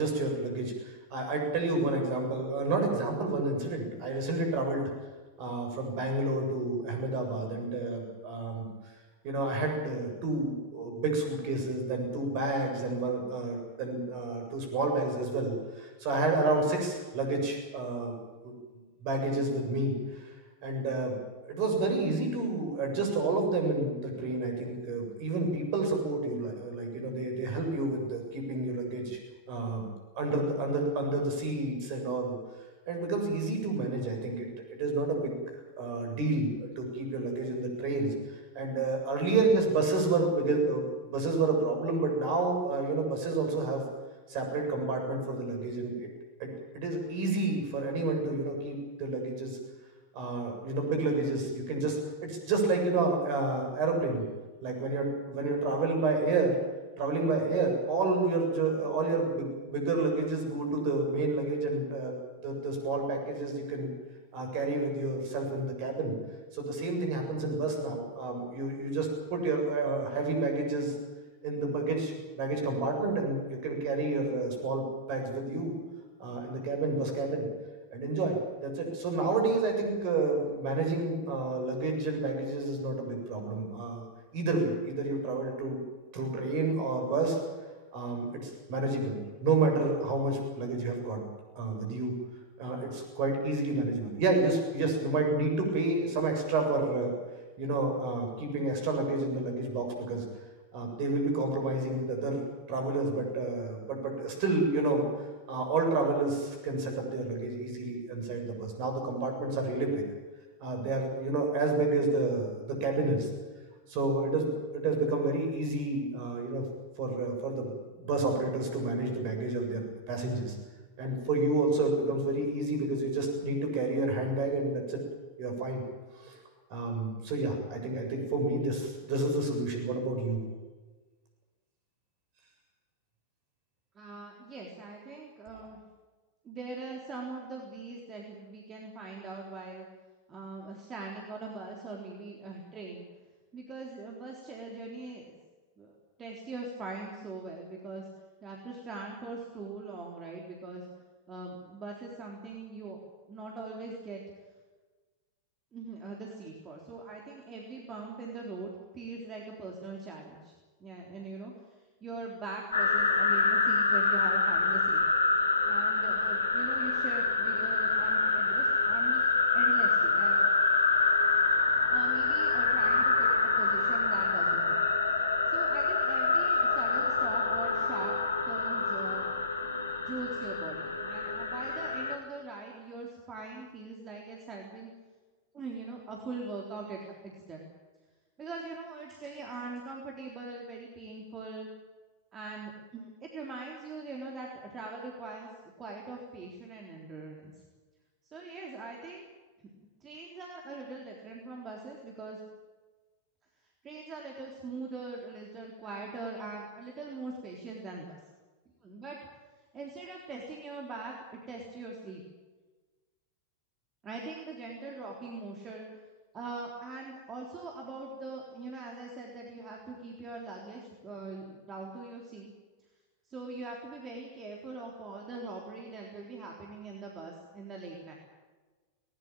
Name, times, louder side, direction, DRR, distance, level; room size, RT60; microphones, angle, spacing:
voice 1, 0.0-4.9 5.4-8.7 9.2-18.2 18.4-18.6 19.0-20.3 20.6-21.2 21.4-29.2 29.5-29.9 30.1-32.4 32.9-35.4 35.8-38.1 38.5-43.8 44.3-46.1 46.4-49.6 50.1-54.3 54.6-56.6 57.0-62.1 62.4-63.9 64.3-66.2 66.5-71.0 71.4-75.7 76.2-77.5 77.9-84.1 84.3-85.8 86.1-87.4 87.9-91.2 91.6-92.2 92.6-97.1 97.6-100.2 100.7-102.4 102.7-105.0 105.5-110.0 110.6-113.3 113.9-116.6 117.0-120.6 121.0-125.0 125.4-125.8 126.2-126.4 126.7-130.4, right 3 dB, 45° right, 3 dB, 7.4 m, -30 dB
voice 2, 134.0-135.8 136.4-139.9 140.3-143.0 143.5-145.4 145.8-148.1 148.4-150.9 151.3-153.0 153.3-154.2 155.7-160.5 160.8-161.5 162.0-165.0 165.6-170.5 171.9-174.8 175.5-178.1 178.5-179.3 180.0-184.9 185.5-187.7 188.4-191.7 192.3-195.5 195.8-197.5 198.2-199.3 200.0-202.4 203.8-208.2 208.8-209.2 209.7-211.1 211.5-212.2 214.0-215.9 216.3-222.5 223.3-228.1, right 3 dB, 25° right, -1 dB, 3.7 m, -42 dB
sound 1, 162.7-182.2, left 3 dB, 75° left, 2.2 m, -26 dB
19.5 x 19.5 x 9.1 m, 1.3 s
figure-of-eight pair, 90°, 0 cm